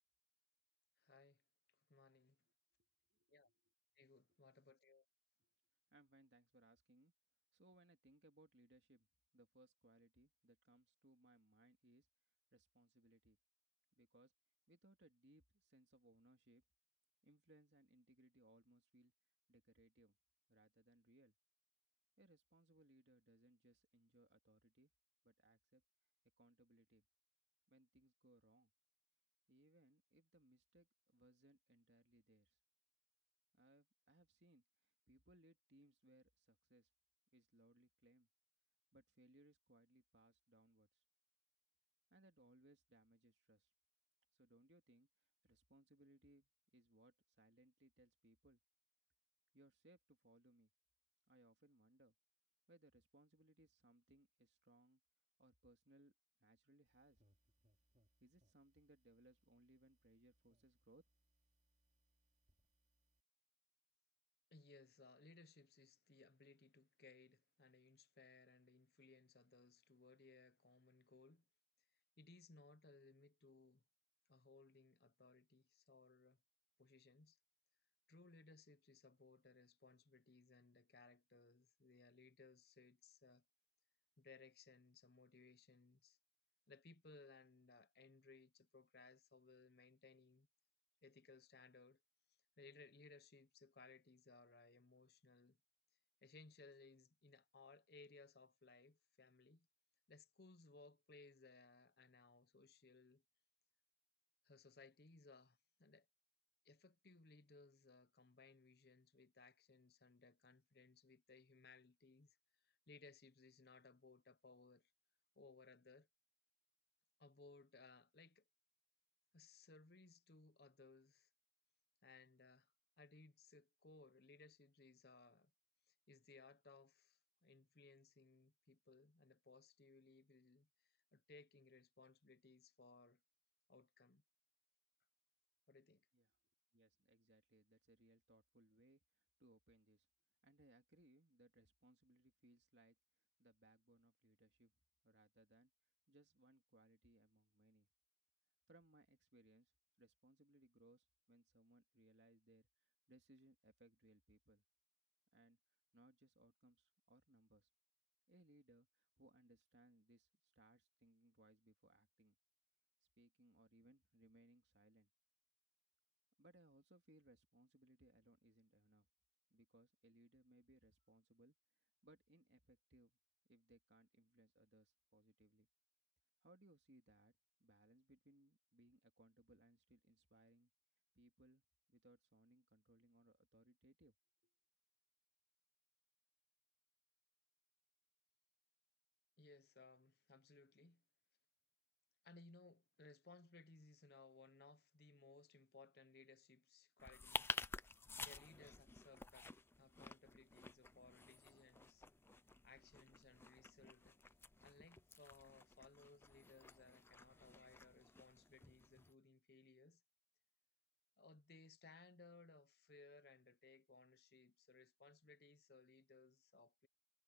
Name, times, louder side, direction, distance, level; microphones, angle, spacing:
voice 1, 1.0-1.4 1.9-2.4 3.3-3.5 4.0-5.0 64.5-71.4 72.2-73.8 74.3-76.4 76.8-77.4 78.1-83.4 84.2-86.2 86.7-90.5 91.0-92.0 92.6-95.6 96.2-99.7 100.1-103.2 104.4-106.1 106.6-112.4 112.6-114.9 115.4-116.1 117.2-118.4 119.3-121.3 122.0-125.5 125.9-133.2 133.7-134.2 135.7-136.1 189.4-191.0 192.2-197.5 198.2-199.5 199.8-202.1 202.6-204.2 204.6-210.0 211.2-216.9, left 3 dB, 60° left, 0.9 m, -64 dB
voice 2, 3.1-3.7 5.4-5.5 5.9-7.1 7.5-9.1 9.3-12.1 12.5-13.4 14.0-14.3 14.7-16.6 17.2-19.1 19.5-20.2 20.5-21.3 22.2-24.9 25.2-25.8 26.4-27.0 27.7-28.7 29.5-32.6 33.5-36.9 37.3-38.3 38.9-40.9 42.1-43.7 44.4-45.1 45.4-48.6 49.5-50.7 51.3-52.1 52.7-55.0 55.4-56.1 56.4-57.2 58.2-61.0 136.1-136.3 136.7-139.0 139.4-140.1 140.4-143.0 143.4-144.7 145.0-145.7 146.1-147.9 148.7-149.7 150.0-152.7 153.1-154.6 155.3-155.6 155.9-157.7 158.3-160.3 160.6-162.4 163.2-165.1 166.4-169.1 169.5-171.5 172.0-173.2 173.5-175.7 176.4-177.3 177.6-180.7 181.1-181.6 181.9-184.1 184.4-184.5, right 1 dB, 75° right, 2.6 m, -70 dB
sound 1, 56.9-63.2, equal, 40° right, 3.1 m, -83 dB
sound 2, 197.0-209.1, left 4 dB, 15° left, 0.4 m, -52 dB
head